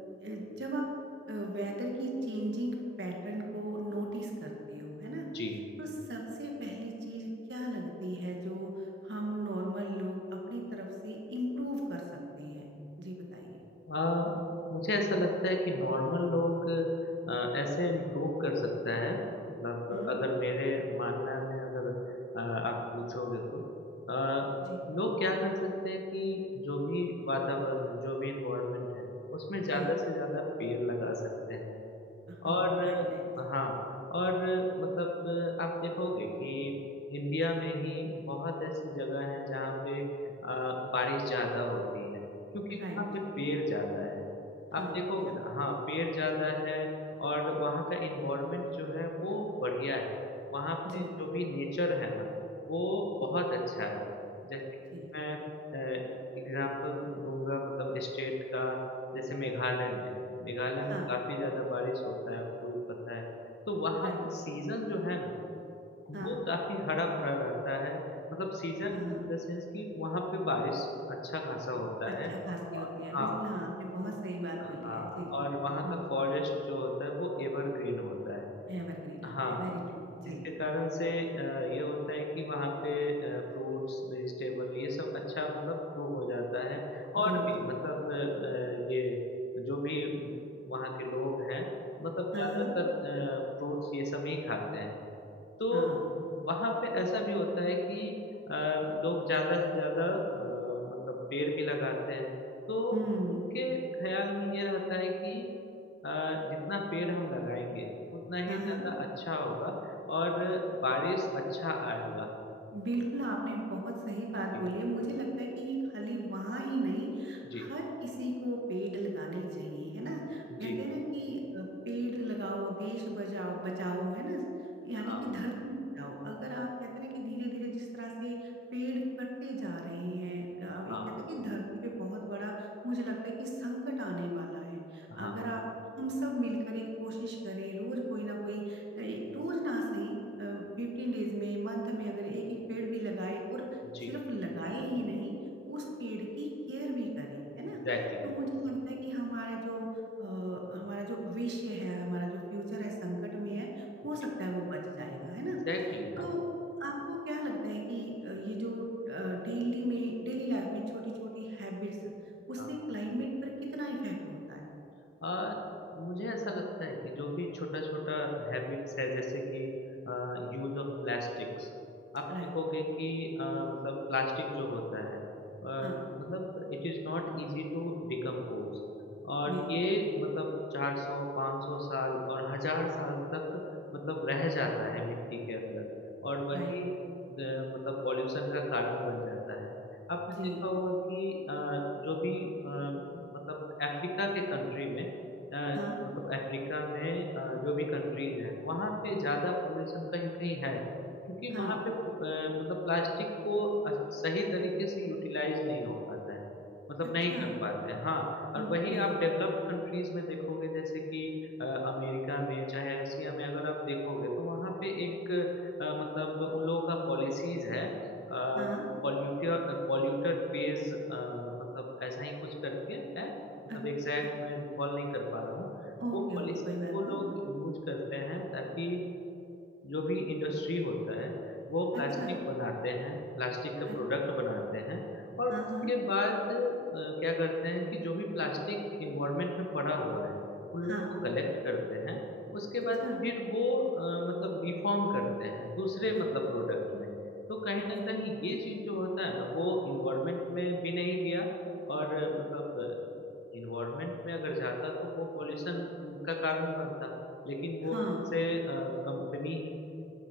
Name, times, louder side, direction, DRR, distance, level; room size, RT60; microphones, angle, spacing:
voice 1, 0.2-0.8 1.3-5.2 5.8-8.7 9.0-12.0 12.4-12.7 13.0-13.5 19.9-20.2 24.7-24.8 29.7-29.9 32.3-33.2 42.7-43.0 44.8-45.3 50.8-51.1 54.9-55.1 60.9-61.1 64.0-64.2 66.1-66.4 68.9-69.2 72.3-75.3 75.8-76.0 78.7-80.4 87.2-87.5 92.3-92.7 95.7-96.0 102.9-103.5 108.5-108.9 112.7-124.4 124.8-131.0 131.3-135.6 135.9-143.7 144.1-145.3 145.6-147.8 148.2-149.9 150.2-155.6 156.2-156.4 156.8-162.0 162.5-164.6 172.3-172.5 175.8-176.0 179.4-179.7 186.5-186.7 190.4-190.6 195.7-196.0 201.5-201.8 207.3-207.5 208.5-209.1 218.5-218.8 223.7-223.8 226.0-227.2 232.2-232.3 233.9-234.0 235.5-235.9 240.8-241.1 243.0-243.2 257.9-258.2, right 1 dB, 80° right, 1 dB, 1.5 m, -36 dB
voice 2, 13.9-14.4 14.7-23.6 24.1-24.5 24.9-31.8 32.4-36.8 37.1-42.2 42.5-44.2 44.7-46.9 47.2-50.1 50.5-52.3 52.7-54.0 54.4-54.6 55.1-55.4 55.7-58.8 59.1-63.3 63.7-65.3 66.1-72.3 72.7-72.9 73.1-73.4 74.6-78.5 79.2-79.6 80.2-89.2 89.5-90.3 90.6-91.7 92.0-95.0 95.6-95.9 96.4-102.3 102.7-103.0 103.3-105.5 106.0-112.3 117.5-117.7 120.5-120.8 125.0-125.2 130.9-131.1 135.1-135.3 143.9-144.1 147.8-148.3 155.7-156.3 162.6-162.7 165.2-165.6 166.0-169.7 170.1-171.7 172.1-172.3 172.5-175.2 175.6-178.8 179.2-183.6 183.9-185.9 186.2-186.9 187.3-189.7 190.1-190.3 190.6-195.1 195.5-195.8 196.2-200.8 201.3-206.4 206.9-211.3 211.6-217.9 218.3-218.7 219.0-223.3 223.6-226.6 226.9-229.1 229.8-232.2 232.5-235.5 235.9-240.4 240.7-242.2 242.5-247.1 247.5-251.5 251.9-253.0 253.5-257.1 257.4-258.0 258.3-259.7, left 1 dB, 75° left, 3 dB, 1.2 m, -33 dB
9.8 x 7.9 x 4.4 m, 2.8 s
head